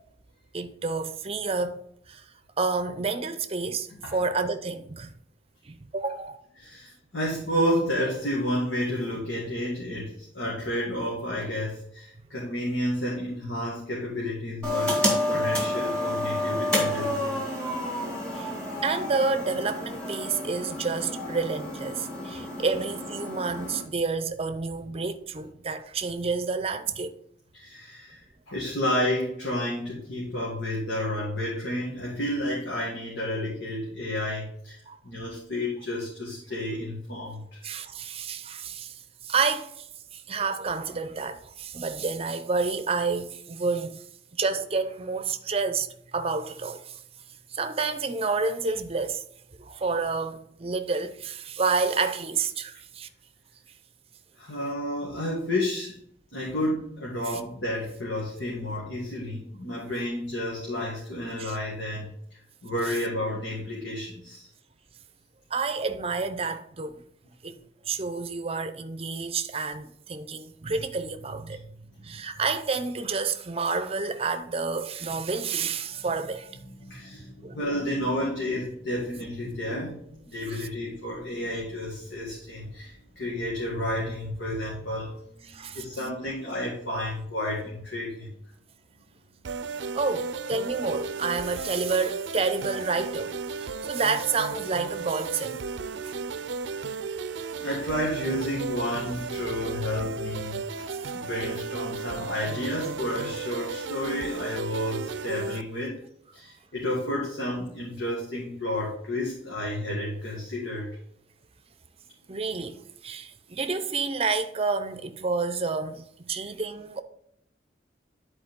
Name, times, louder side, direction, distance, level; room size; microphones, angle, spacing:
voice 1, 0.5-2.2 2.6-5.1 5.6-6.4 18.3-18.5 18.8-27.1 34.9-35.0 37.6-39.9 40.1-44.1 44.3-47.0 47.5-49.2 49.6-53.1 57.3-57.4 61.4-61.6 62.8-63.0 65.5-67.0 67.4-67.6 67.9-76.6 77.4-77.6 80.5-80.7 85.5-85.9 89.7-95.6 96.0-96.1 97.4-97.5 112.3-117.0, right 4 dB, 35° right, 0.6 m, -29 dB
voice 2, 6.6-17.4 27.5-34.8 35.0-37.6 54.4-56.0 56.3-64.5 76.6-85.2 85.5-88.3 97.6-100.8 101.1-106.0 106.3-110.9 116.3-116.4, left 1 dB, 85° left, 2.0 m, -31 dB
sound 1, 14.6-23.8, left 1 dB, 5° left, 2.3 m, -30 dB
sound 2, 89.4-105.6, right 4 dB, 90° right, 0.5 m, -34 dB
10.5 x 4.5 x 3.6 m
head